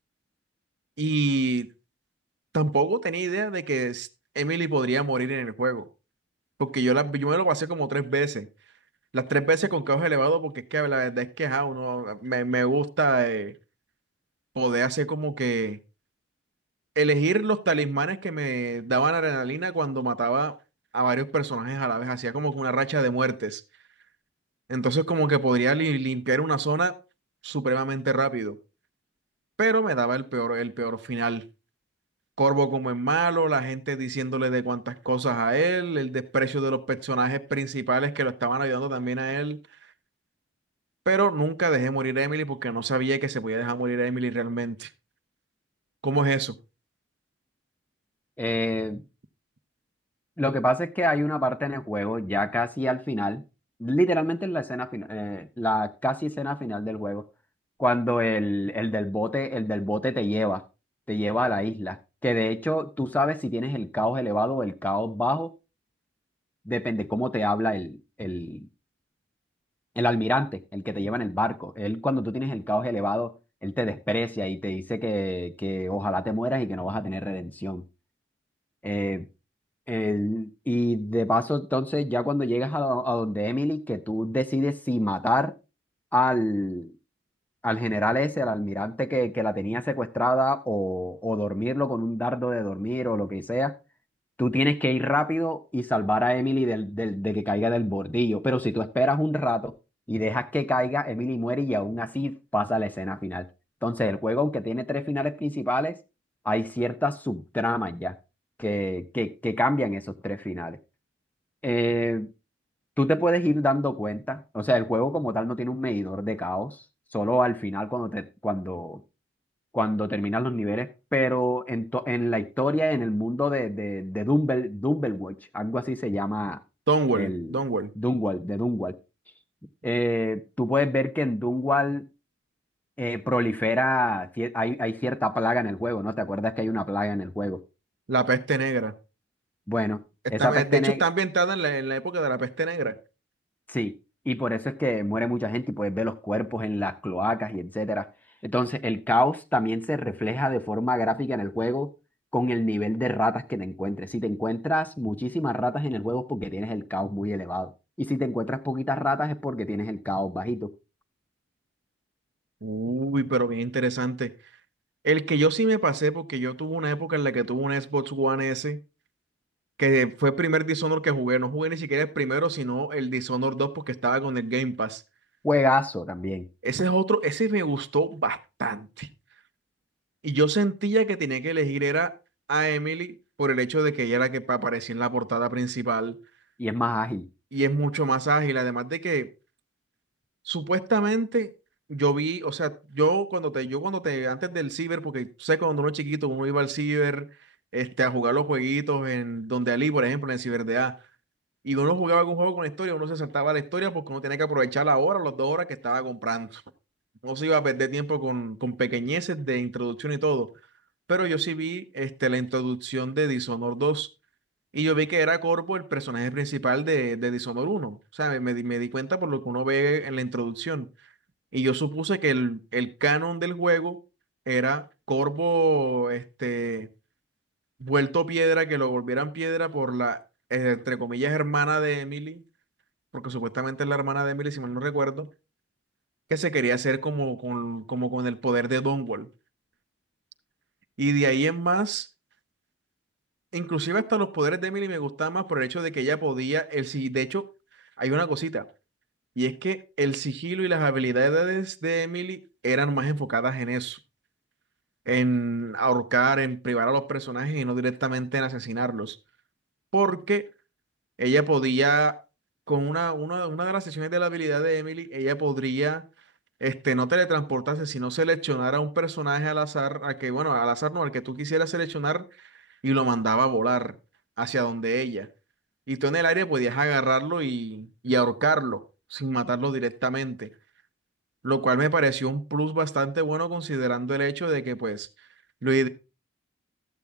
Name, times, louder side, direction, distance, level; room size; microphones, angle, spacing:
voice 1, 1.0-1.7 2.5-4.1 4.4-5.9 6.6-8.5 9.1-13.5 14.6-15.8 17.0-20.5 20.9-23.6 24.7-26.9 27.4-28.6 29.6-31.4 32.4-39.6 41.1-44.9 46.0-46.6 126.9-127.9 138.1-138.9 140.4-143.0 162.6-164.3 165.0-168.8 169.8-175.0 176.6-179.1 180.2-182.1 182.5-186.2 187.5-189.3 190.5-191.5 191.9-197.3 197.7-200.9 201.6-206.6 207.2-210.5 211.1-214.1 214.7-220.9 221.5-224.0 224.5-226.9 227.8-230.2 230.5-232.4 233.1-235.3 236.3-239.3 241.0-242.1 243.5-247.4 248.0-248.7 249.4-254.0 255.1-259.2 259.9-260.5 261.2-262.2 262.7-266.0 266.6-272.2 272.8-273.9 274.4-275.3 275.9-278.8 279.1-280.5 281.4-285.1 285.6-285.9, right 3 dB, 55° right, 0.7 m, -25 dB
voice 2, 48.4-49.0 50.4-53.4 53.8-57.3 57.8-60.6 61.1-65.5 66.7-68.7 70.0-73.3 73.6-77.8 78.8-79.3 79.9-85.5 86.1-86.9 87.6-93.7 94.4-99.7 100.1-103.5 103.8-106.0 106.4-108.1 108.6-110.8 111.6-112.3 113.0-116.8 117.1-119.0 119.7-126.6 127.1-127.5 128.0-129.0 129.8-132.0 133.0-137.6 139.7-140.0 140.3-141.0 143.7-143.9 144.3-148.1 148.4-151.9 152.3-157.7 158.0-160.7 175.4-176.5 186.6-187.2, left 1 dB, 10° left, 0.5 m, -26 dB
13.0 x 8.2 x 3.5 m
head